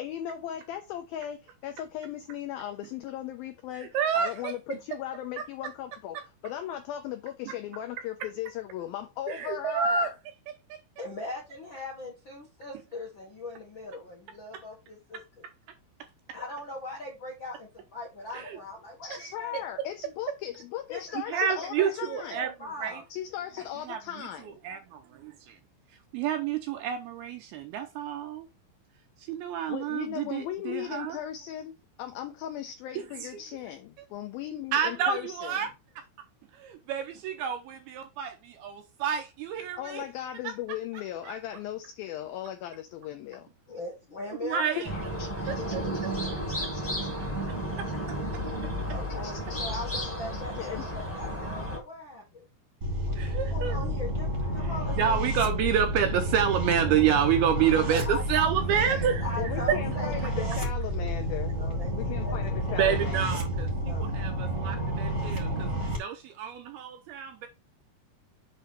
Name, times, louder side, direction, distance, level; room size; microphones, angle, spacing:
voice 1, 0.0-6.2 6.4-10.1 19.0-22.4 23.1-24.6 29.7-35.6 39.8-43.5 44.8-45.3 45.7-46.1 46.7-46.8 49.2-50.9 53.2-53.3 58.9-59.0 59.4-61.6 62.0-63.3, left 11 dB, 85° left, 2.1 m, -37 dB
voice 2, 3.7-4.5 5.4-5.5 6.1-6.2 7.5-7.6 8.2-8.3 9.3-10.1 10.7-10.8 14.5-14.6 15.1-15.2 18.3-18.6 19.1-19.6 21.1-22.5 22.8-23.0 23.9-25.6 26.1-28.5 29.2-31.2 33.0-33.3 34.7-36.0 36.5-40.0 40.4-40.5 41.2-41.3 44.4-44.9 45.5-46.1 47.5-48.4 53.2-53.8 54.9-59.8 62.8-67.5, right 8 dB, 85° right, 2.3 m, -29 dB
voice 3, 11.0-15.4 16.3-19.6 20.9-21.9 22.2-23.0 23.6-23.7 43.7-44.9 45.3-46.4 47.1-47.4 48.9-52.5 53.0-55.2 57.6-60.6 61.6-62.9 63.8-64.1, left 2 dB, 65° left, 1.1 m, -40 dB
sound 1, 44.8-51.8, equal, 10° left, 0.8 m, -33 dB
sound 2, 52.8-66.0, equal, 45° right, 0.9 m, -30 dB
7.9 x 2.8 x 6.1 m
omnidirectional pair, 5.0 m